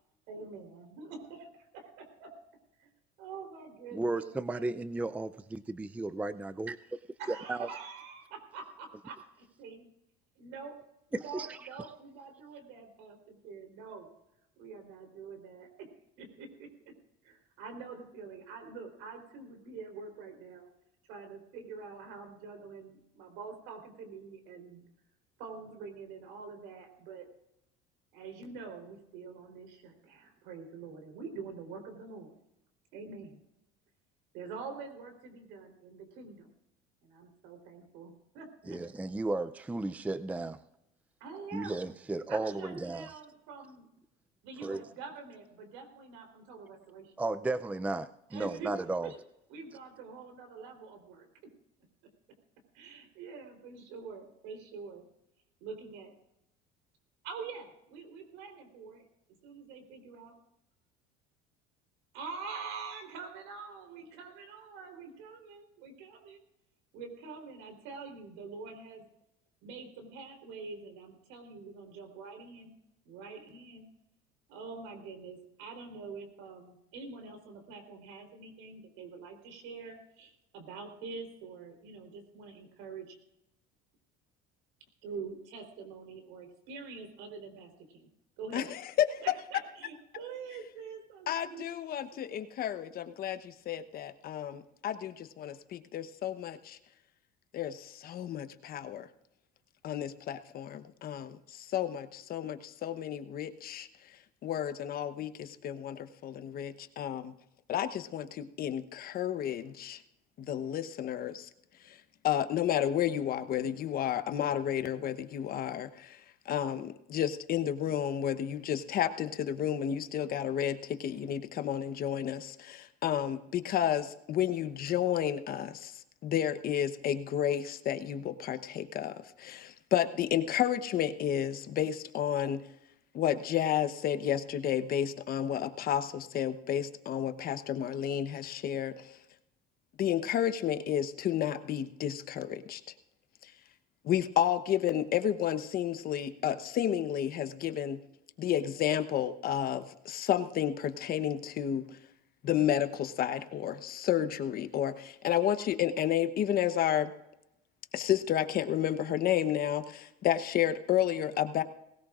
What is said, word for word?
Word, somebody in your office needs to be healed right now. Go to your house. No, no, no, we're not doing that, Pastor Ken. No, we are not doing that. I know the feeling. I look, I too would be at work right now trying to figure out how I'm juggling my boss talking to me and phones ringing and all of that. But as you know, we're still on this shutdown. Praise the Lord. And we're doing the work of the Lord. Amen. There's always work to be done in the kingdom. And I'm so thankful. Yeah, and you are truly shut down. I am. You have shut all I'm the way down. down from the U S government, but definitely not from Total Restoration. Oh, definitely not. No, not at all. We've gone to a whole other level of work. Yeah, for sure, for sure. Looking at, oh yeah, we, we're planning for it. As soon as they figure out, ah, coming on, we coming on, we coming, we coming, we're coming. I tell you, the Lord has made some pathways, and I'm telling you, we're gonna jump right in, right in. Oh my goodness, I don't know if um, anyone else on the platform has anything that they would like to share about this, or you know, just want to encourage through testimony or experience other than Pastor King. Go ahead. Go ahead, sis. I do want to encourage. I'm glad you said that. Um, I do just want to speak. There's so much, there's so much power on this platform. Um, so much, so much, so many rich words, and all week it's been wonderful and rich. Um, but I just want to encourage the listeners, uh, no matter where you are, whether you are a moderator, whether you are um, just in the room, whether you just tapped into the room and you still got a red ticket, you need to come on and join us. Um, because when you join us, there is a grace that you will partake of. But the encouragement is based on what Jazz said yesterday, based on what Apostle said, based on what Pastor Marlene has shared. The encouragement is to not be discouraged. We've all given, everyone seemingly, uh, seemingly has given the example of something pertaining to the medical side or surgery, or, and I want you, and, and even as our sister, I can't remember her name now, that shared earlier about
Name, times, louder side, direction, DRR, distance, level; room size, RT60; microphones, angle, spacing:
voice 1, 0.3-2.3 2.8-2.9 3.2-5.1 7.2-9.1 9.6-9.8 10.4-10.7 11.1-14.1 14.6-15.9 16.2-16.9 17.2-20.7 21.1-24.8 25.4-27.3 28.1-32.3 32.9-33.4 34.3-36.5 37.0-38.8 41.2-41.8 42.3-43.9 44.4-47.1 48.3-49.2 49.5-51.3 52.7-55.1 55.6-56.1 57.2-59.1 59.4-60.3 62.1-66.4 66.9-69.0 69.6-72.7 73.0-73.9 74.5-83.2 85.0-88.1 88.4-88.7 89.2-91.8, right 5 dB, 80° right, 4 dB, 3.8 m, -45 dB
voice 2, 3.9-6.8 7.5-7.7 11.1-11.5 38.7-40.6 41.5-43.1 44.6-44.8 47.2-49.1, right 2 dB, 5° right, 13 dB, 0.4 m, -34 dB
voice 3, 88.5-89.2 91.3-96.8 97.5-99.1 99.8-103.9 104.4-107.3 107.7-110.0 110.4-111.5 111.9-112.0 112.2-116.2 116.5-132.6 133.1-139.1 140.0-142.8 143.4-143.5 144.0-148.0 148.4-151.9 152.4-157.1 157.9-161.6, left 10 dB, 50° left, 10 dB, 1.0 m, -31 dB
19.5 x 18.0 x 2.5 m, 0.86 s
supercardioid pair, 110°, 20 cm